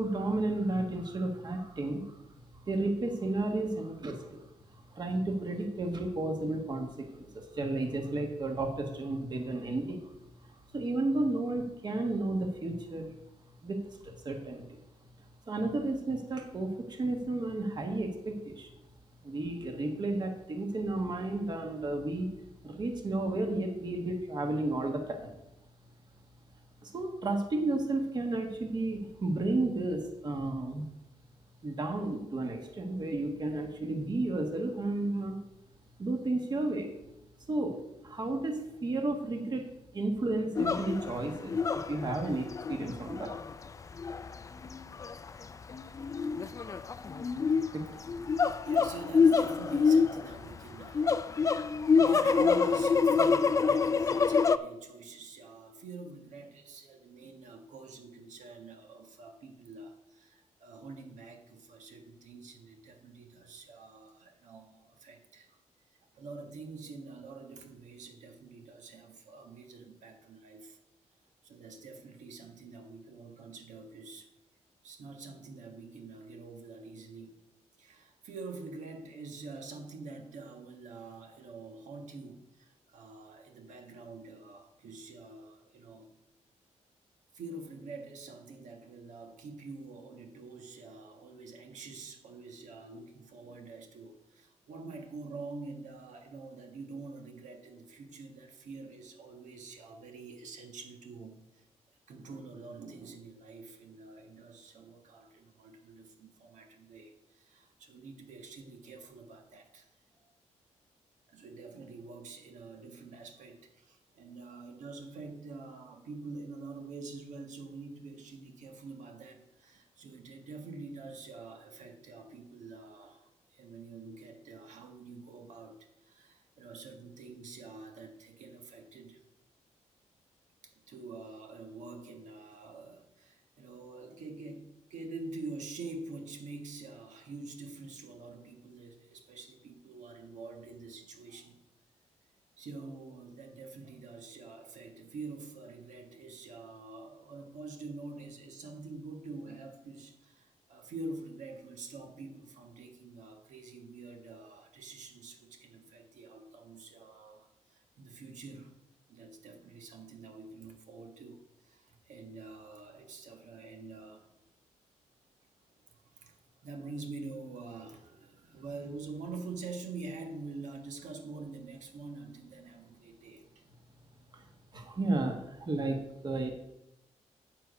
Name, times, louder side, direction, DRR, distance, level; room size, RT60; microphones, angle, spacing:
voice 1, 0.0-2.2 2.6-4.4 4.9-10.1 10.7-13.2 13.6-14.8 15.5-18.7 19.2-22.3 22.6-25.3 26.8-30.9 31.6-35.4 36.0-36.9 37.5-41.5 41.9-43.3 47.7-47.8 174.3-174.4 174.7-176.5, right 2 dB, 35° right, 4 dB, 1.3 m, -32 dB
sound 1, 40.6-54.6, left 5 dB, 25° left, 0.4 m, -27 dB
voice 2, 47.8-65.6 66.1-70.8 71.4-74.3 74.8-77.4 77.8-86.1 87.3-101.7 102.1-109.9 110.2-110.3 111.3-129.2 130.6-141.6 142.6-158.8 159.1-164.3 165.9-173.6, right 3 dB, 85° right, 4 dB, 1.5 m, -46 dB
8.2 x 7.6 x 5.3 m, 0.88 s
cardioid pair, 130°, 12 cm